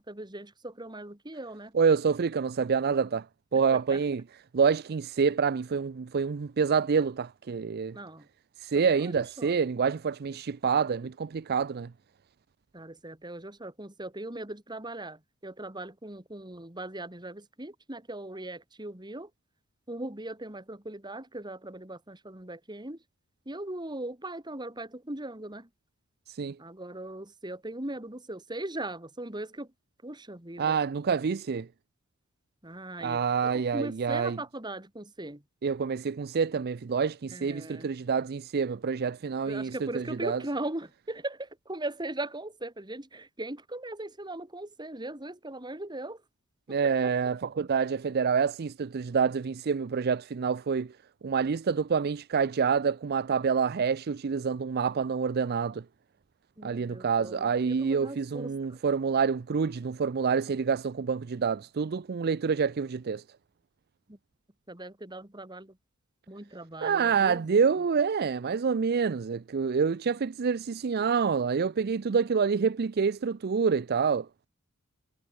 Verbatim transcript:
Teve gente que sofreu mais do que eu, né? Pô, eu sofri, que eu não sabia nada, tá? Porra, eu apanhei. Lógico que em C, pra mim, foi um, foi um pesadelo, tá? Porque Não. C ainda, C, linguagem fortemente tipada, é muito complicado, né? Cara, isso aí até hoje eu choro. Com C eu tenho medo de trabalhar. Eu trabalho com, com baseado em JavaScript, né? Que é o React e o Vue. O Ruby eu tenho mais tranquilidade, porque eu já trabalhei bastante fazendo back-end. E o, o Python, agora o Python com Django, né? Sim. Agora o C eu tenho medo do C. O C e Java, são dois que eu... Puxa vida. Ah, nunca vi C. Ai, ai, eu comecei ai, ai. na faculdade com C. Eu comecei com C também, lógico, em C, é. estrutura de dados em C, meu projeto final eu em estrutura é de dados. Comecei já com C. Gente, quem que começa ensinando com C? Jesus, pelo amor de Deus. É, a faculdade é federal, é assim, estrutura de dados eu vim em C, meu projeto final foi uma lista duplamente cadeada com uma tabela hash utilizando um mapa não ordenado. Ali no caso. Aí eu fiz um formulário, um CRUD, um formulário sem ligação com o banco de dados. Tudo com leitura de arquivo de texto. Você deve ter dado trabalho, muito trabalho. Ah, deu, é, mais ou menos. É que eu, eu tinha feito exercício em aula, aí eu peguei tudo aquilo ali, repliquei a estrutura e tal.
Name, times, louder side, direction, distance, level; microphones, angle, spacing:
voice 1, 0.0-1.8 3.9-4.0 7.9-8.3 8.7-9.6 12.7-19.3 19.9-23.0 23.4-25.7 26.6-29.7 30.0-30.8 32.6-35.4 37.3-37.9 39.4-46.2 46.7-47.1 56.6-58.8 64.1-64.2 64.7-65.8 66.3-67.6, right 1 dB, 20° right, 2.9 m, -39 dB
voice 2, 1.7-3.3 3.5-4.2 4.5-8.0 8.6-11.9 26.3-26.6 30.6-31.7 33.0-34.4 35.6-40.4 46.7-51.0 51.2-55.8 56.6-63.2 66.8-74.3, right 6 dB, 45° right, 0.4 m, -27 dB
head